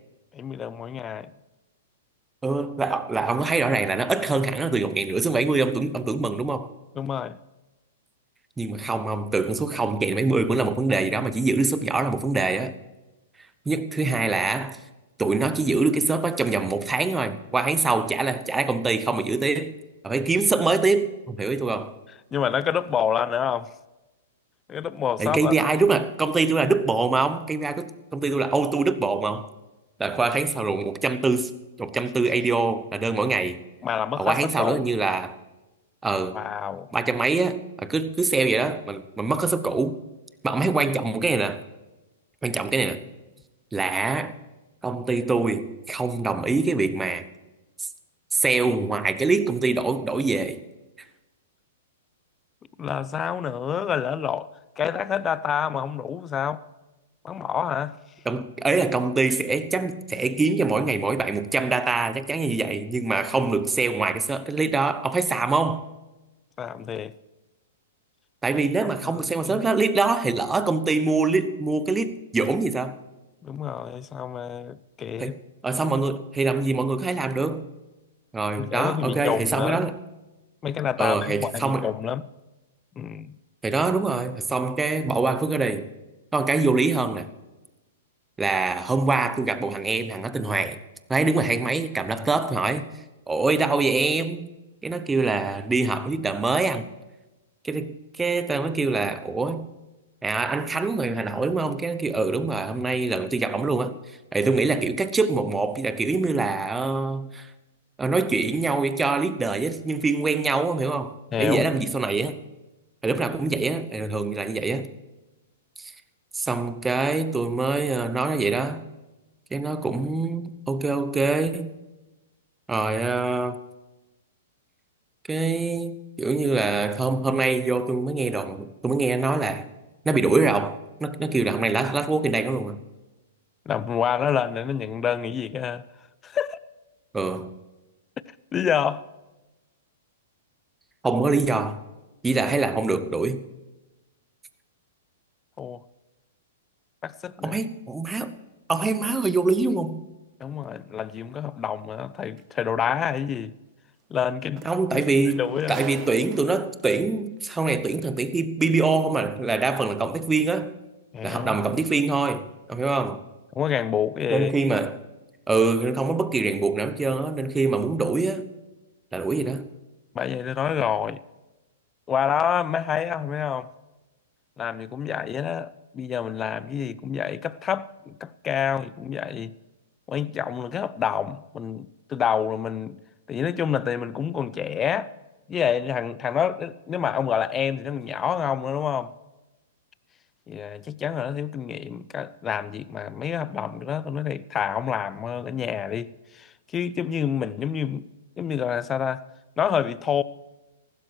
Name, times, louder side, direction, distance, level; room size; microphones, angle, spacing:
voice 1, 0.3-1.3 7.0-7.4 22.3-23.7 24.7-25.7 33.8-34.9 36.3-36.9 52.8-54.5 54.8-56.6 57.2-58.0 66.6-67.1 68.8-69.7 73.4-75.4 78.6-79.9 80.6-82.2 83.0-83.4 111.3-111.7 133.7-135.8 136.2-136.6 138.5-139.1 145.6-145.8 147.0-147.6 150.4-153.5 154.1-155.8 161.1-161.6 163.6-164.5 170.1-171.2 172.1-173.7 174.6-179.5 180.1-183.0 183.3-185.1 185.5-189.1 190.5-196.1 196.3-198.0 198.4-199.2 199.6-200.2, left 8 dB, 20° left, 0.5 m, -28 dB
voice 2, 2.4-6.7 8.6-12.7 13.7-14.8 15.2-19.7 20.0-21.9 25.2-29.5 30.0-31.5 31.8-33.6 34.2-35.4 36.0-36.4 36.9-40.0 40.4-41.6 42.4-43.0 43.7-44.3 44.8-47.3 47.8-47.9 48.3-50.6 58.3-65.8 68.4-72.9 75.2-77.7 78.3-79.9 81.0-81.9 83.6-85.9 86.3-87.3 88.4-90.8 91.1-92.9 93.3-94.5 94.8-96.9 97.6-99.7 100.2-104.0 104.3-107.5 108.0-111.1 111.4-112.4 113.0-114.9 115.8-115.9 116.3-118.8 119.5-121.7 122.7-123.6 125.3-129.7 130.0-132.8 137.1-137.5 141.0-141.8 142.2-143.4 147.4-148.3 148.7-150.0 154.6-160.7 161.2-163.2 164.3-165.0 165.5-168.5 169.1-169.7, right 3 dB, 10° right, 0.9 m, -24 dB
sound 1, 152.4-152.5 154.2-154.3 154.6-156.8 157.7-157.8, right 7 dB, 30° right, 1.2 m, -40 dB
15.0 x 12.5 x 4.7 m
hypercardioid pair, 130°, 0 cm